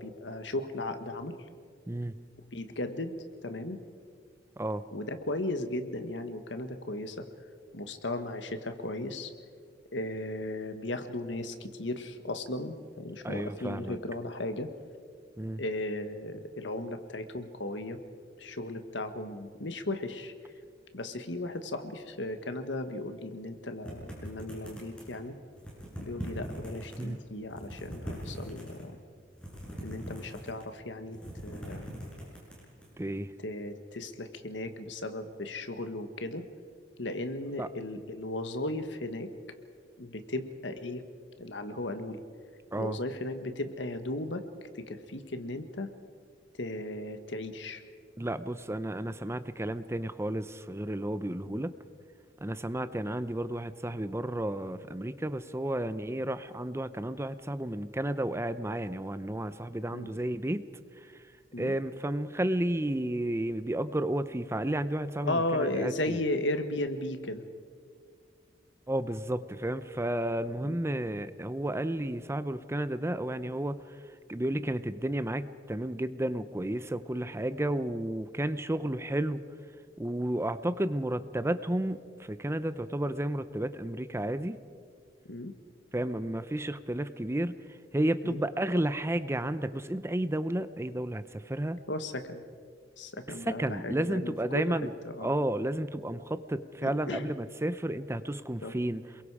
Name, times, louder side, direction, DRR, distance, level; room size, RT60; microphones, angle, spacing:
voice 1, 0.0-1.3 2.5-3.2 3.4-3.8 4.9-7.3 7.7-9.3 9.9-14.7 15.6-18.0 18.4-20.5 20.9-25.4 26.0-29.0 29.8-32.0 33.4-36.5 37.0-39.3 40.0-41.0 41.4-42.2 42.8-45.9 46.6-47.8 51.5-51.6 59.9-60.1 61.5-61.7 65.2-67.4 70.6-70.8 85.2-85.5 88.2-88.4 91.9-92.4 93.0-94.8 95.0-95.3 96.8-97.3 98.6-98.8, left 1 dB, 75° left, 8 dB, 1.6 m, -36 dB
voice 2, 13.2-14.0 15.4-15.6 27.0-27.2 33.0-33.3 37.5-37.7 42.7-43.0 48.2-51.7 52.4-60.7 61.0-61.2 61.6-66.2 68.9-74.0 74.3-79.4 80.0-84.6 85.9-87.5 87.9-91.8 93.4-94.9 95.2-99.0, right 1 dB, 15° right, 13 dB, 0.6 m, -32 dB
sound 1, 23.8-25.2 25.6-27.0 27.4-28.8 29.3-30.7 31.0-32.9, equal, 5° left, 6.8 m, -41 dB
27.5 x 22.0 x 4.9 m, 2.1 s
head